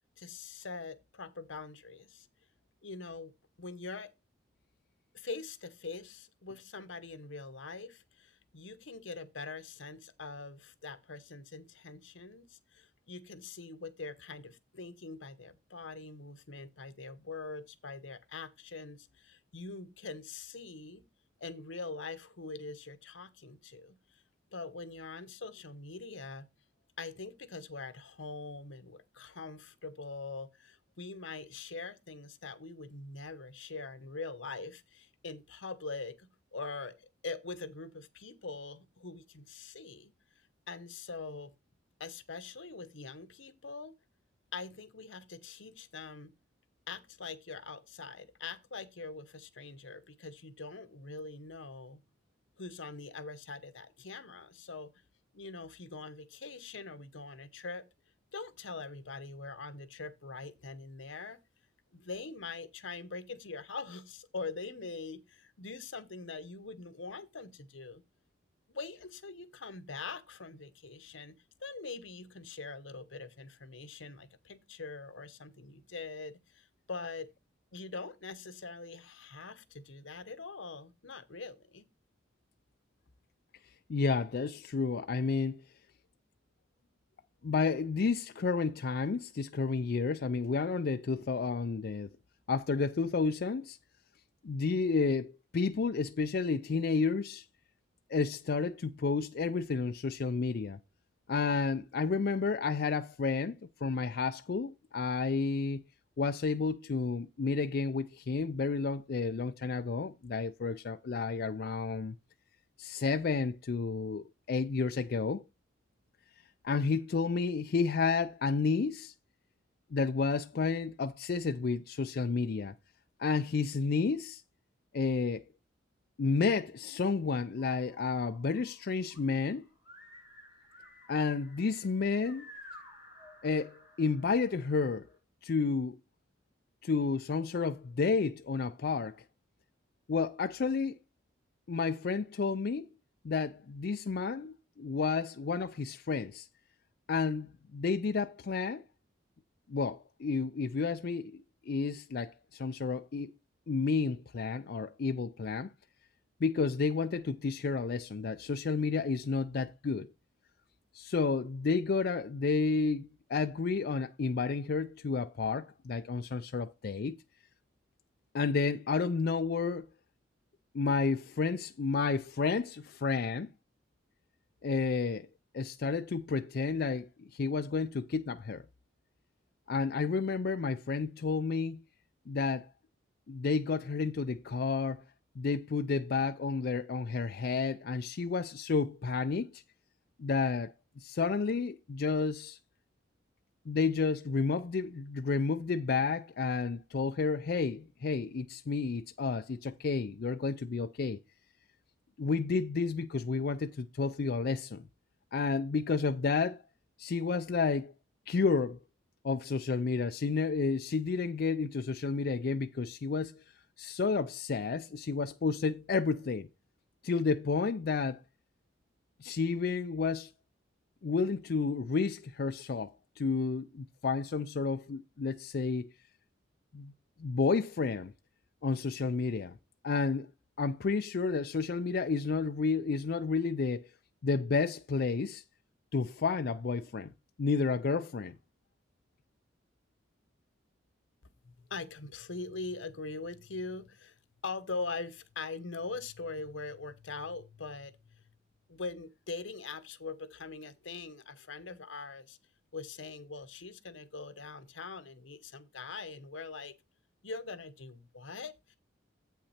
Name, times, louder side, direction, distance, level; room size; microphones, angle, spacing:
voice 1, 0.2-2.3 2.8-3.3 3.6-4.1 5.1-21.0 21.4-24.0 24.5-26.5 27.0-40.1 40.7-41.5 42.0-43.9 44.5-46.3 46.9-52.0 52.6-54.9 55.3-57.8 58.3-61.4 61.9-68.0 68.7-77.3 77.7-81.9 241.4-244.1 244.4-248.3 248.7-252.4 252.7-256.8 257.2-258.8, left 4 dB, 80° left, 0.9 m, -43 dB
voice 2, 83.9-85.6 87.4-92.1 92.5-93.8 94.4-97.4 98.1-100.8 101.3-105.8 106.2-112.1 112.8-115.4 116.6-119.1 119.9-122.7 123.2-124.4 124.9-125.4 126.2-129.7 131.1-132.5 133.4-135.1 135.4-136.0 136.8-139.2 140.1-141.0 141.7-142.9 143.2-146.5 147.1-148.8 149.7-153.3 153.7-155.7 156.4-160.1 160.9-167.2 168.3-169.9 170.7-173.5 174.6-175.3 175.5-178.7 179.7-181.8 182.3-182.7 183.3-185.0 185.4-189.6 190.2-192.6 193.7-201.2 202.2-204.9 205.3-206.6 207.0-207.9 208.3-208.8 209.2-213.4 213.8-216.5 217.0-218.2 219.2-220.3 221.0-225.9 226.7-226.9 227.2-228.1 228.6-229.6 229.8-230.3 230.6-233.9 234.2-235.4 235.9-237.1 237.4-238.4, left 4 dB, 55° left, 0.4 m, -31 dB
sound 1, 127.6-135.2, left 1 dB, 30° right, 6.5 m, -55 dB
8.1 x 5.8 x 4.3 m
head